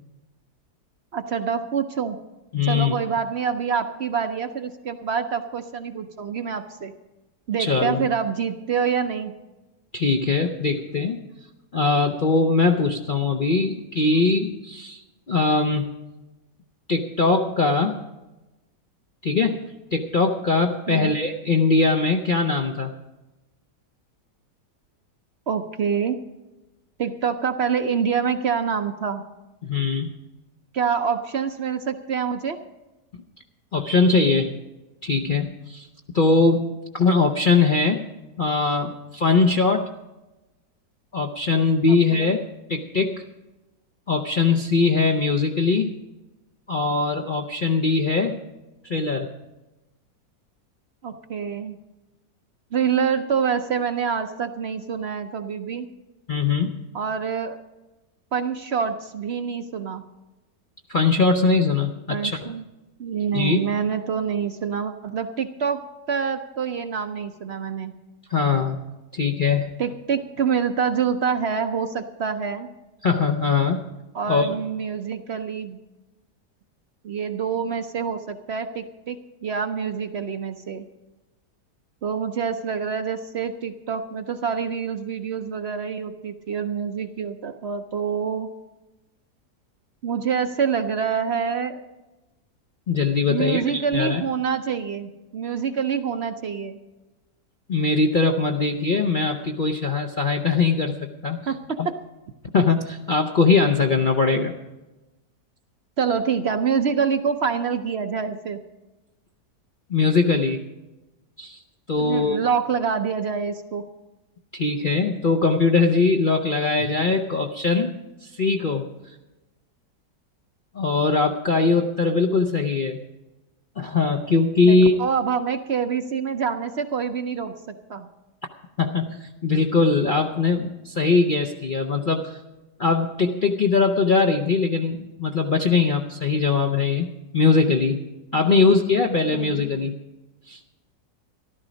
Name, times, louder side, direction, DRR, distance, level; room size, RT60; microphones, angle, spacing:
voice 1, 1.1-2.2 2.7-6.9 7.5-9.3 20.9-21.1 25.5-26.2 27.0-29.2 30.7-32.6 42.1-42.3 51.0-51.8 52.7-55.9 56.9-57.6 58.3-60.0 62.1-62.6 63.0-65.8 66.1-67.9 69.8-72.7 74.1-75.8 77.0-80.9 82.0-88.5 90.0-91.8 93.3-96.8 101.5-102.0 106.0-108.6 112.0-113.8 124.6-128.1 138.3-138.6 139.3-139.6, right 6 dB, 60° right, 8 dB, 0.7 m, -26 dB
voice 2, 2.5-2.9 7.6-8.0 9.9-11.2 11.7-15.0 15.3-15.9 16.9-18.0 19.2-19.6 19.9-22.9 29.6-30.1 33.7-34.6 35.0-35.9 36.1-38.0 38.4-39.9 41.1-42.4 42.7-43.2 44.1-45.9 46.7-48.4 48.8-49.3 56.3-56.8 60.9-62.5 63.3-63.6 68.3-68.8 69.1-69.7 73.0-73.9 74.3-74.5 92.9-94.3 97.7-101.0 101.2-101.5 101.8-101.9 102.5-104.5 109.9-110.6 111.4-111.6 111.9-112.4 114.5-118.9 120.7-123.0 123.8-124.9 128.8-132.4 132.8-138.0 138.3-139.9 140.5-140.6, left 4 dB, 55° left, 3 dB, 0.5 m, -21 dB
14.0 x 12.5 x 5.1 m, 1.0 s
omnidirectional pair, 1.8 m